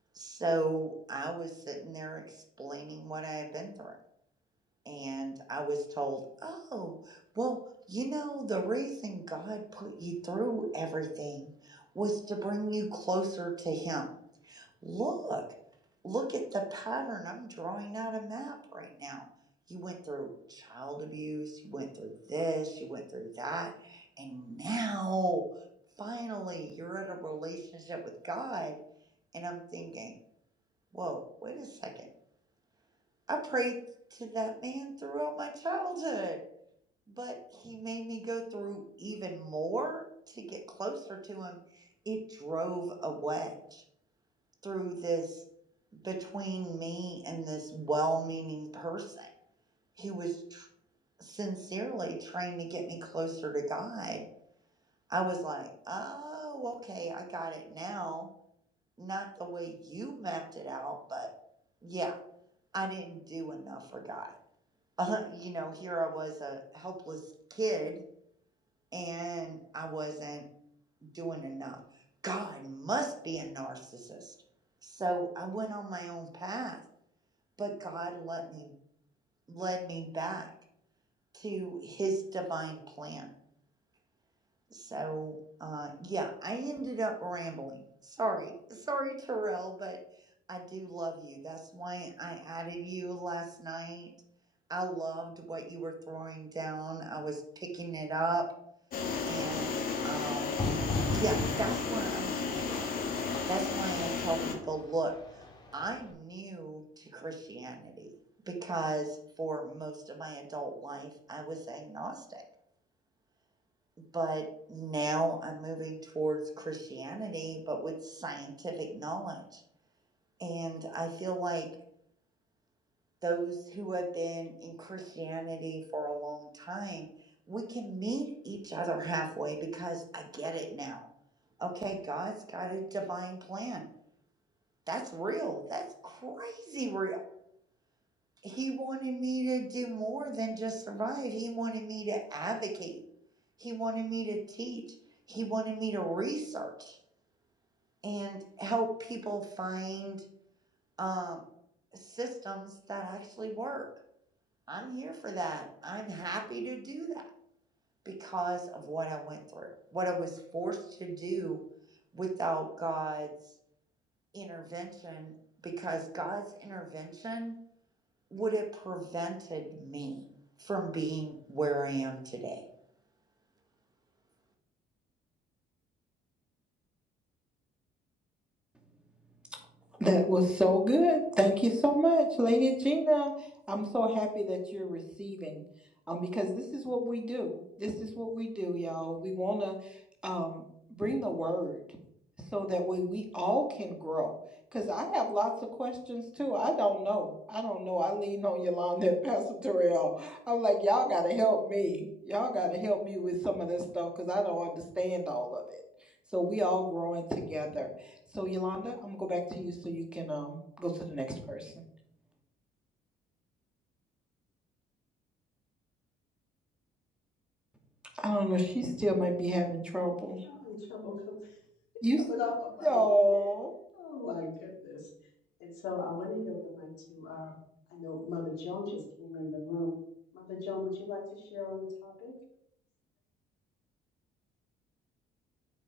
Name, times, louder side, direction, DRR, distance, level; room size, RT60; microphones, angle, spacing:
voice 1, 0.1-4.0 4.8-7.6 7.9-14.1 14.4-15.4 16.0-19.3 19.7-25.4 26.0-28.8 29.3-30.2 30.9-32.1 33.3-33.8 34.1-36.4 37.1-43.8 44.6-45.4 45.9-49.3 50.0-50.7 51.2-54.2 55.1-58.3 59.0-61.3 61.8-62.2 62.7-64.4 65.0-68.0 68.9-70.4 71.1-71.8 72.2-74.3 74.8-76.8 77.6-78.7 79.5-80.5 81.3-83.3 84.7-90.0 90.5-94.1 94.7-98.5 99.3-100.6 101.1-105.4 105.7-108.1 108.5-112.4 114.1-119.6 120.4-121.7 123.2-127.1 127.5-131.1 131.6-133.9 134.9-137.2 138.4-143.0 143.6-144.8 145.3-147.0 148.0-150.2 151.0-151.4 151.9-153.9 154.7-157.2 158.0-161.6 162.1-163.3 164.3-165.3 165.6-167.5 168.3-170.2 170.6-172.6, right 2 dB, 25° right, 5 dB, 1.7 m, -36 dB
sound 1, 98.9-104.5, left 5 dB, 60° left, 2.2 m, -33 dB
Fire / Fireworks, 100.6-106.1, left 2 dB, 25° left, 2.5 m, -38 dB
voice 2, 180.0-185.6 186.1-189.7 190.2-190.6 190.9-191.8 192.5-194.3 194.7-195.5 195.8-205.8 206.3-207.9 208.3-211.8 218.1-220.4 222.0-222.2 222.8-223.7, equal, 5° right, 1 dB, 2.2 m, -30 dB
voice 3, 220.4-221.4 222.2-223.0 223.3-223.4 223.9-225.0 225.6-227.6 227.9-229.9 230.3-231.2 231.5-232.3, left 3 dB, 90° left, -2 dB, 3.9 m, -38 dB
8.5 x 7.2 x 4.8 m, 0.69 s
cardioid pair, 110°, 17 cm